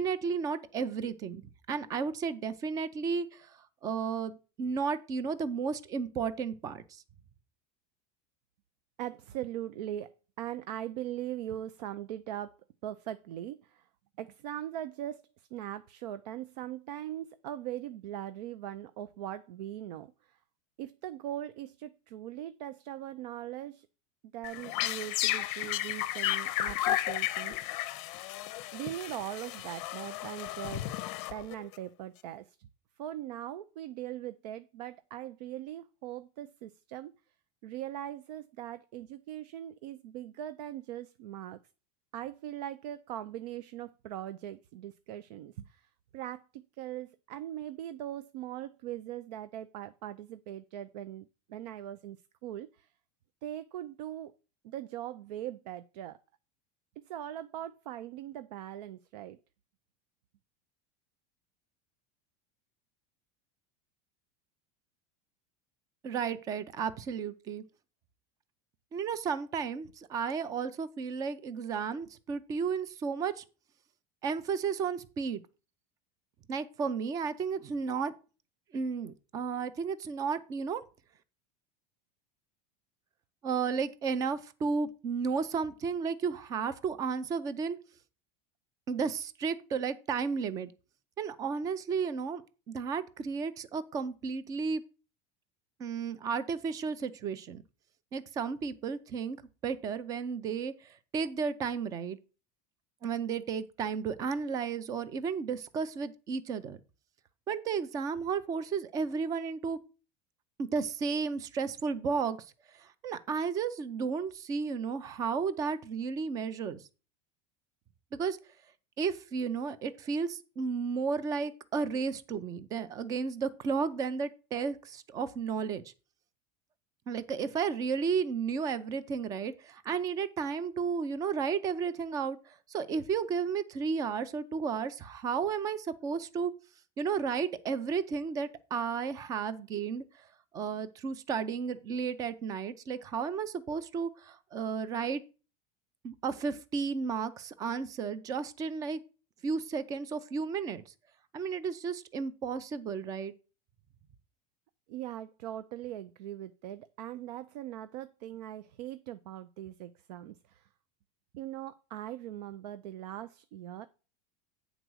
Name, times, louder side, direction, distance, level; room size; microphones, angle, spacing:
voice 1, 0.0-1.4 1.7-7.0 66.0-67.6 68.9-73.4 74.2-75.4 76.5-78.1 78.7-80.8 83.4-87.8 88.9-90.7 91.2-92.4 92.7-94.8 95.8-97.6 98.1-102.2 103.0-106.8 107.5-109.8 110.6-112.4 112.8-116.8 118.2-118.4 119.0-125.8 127.1-136.5 137.0-140.0 140.5-145.2 146.0-149.0 149.4-150.8 151.3-153.3, right 5 dB, 15° right, 0.4 m, -33 dB
voice 2, 9.0-13.9 14.2-20.4 20.8-23.9 24.3-27.6 28.7-30.9 31.3-32.7 33.0-37.1 37.6-41.6 42.1-52.9 53.4-54.3 54.6-56.2 57.0-59.4 154.9-160.7 161.3-163.9, right 12 dB, 75° right, 0.6 m, -41 dB
sound 1, 24.4-31.7, left 14 dB, 45° left, 0.6 m, -33 dB
9.1 x 3.9 x 6.1 m
supercardioid pair, 180°, 21 cm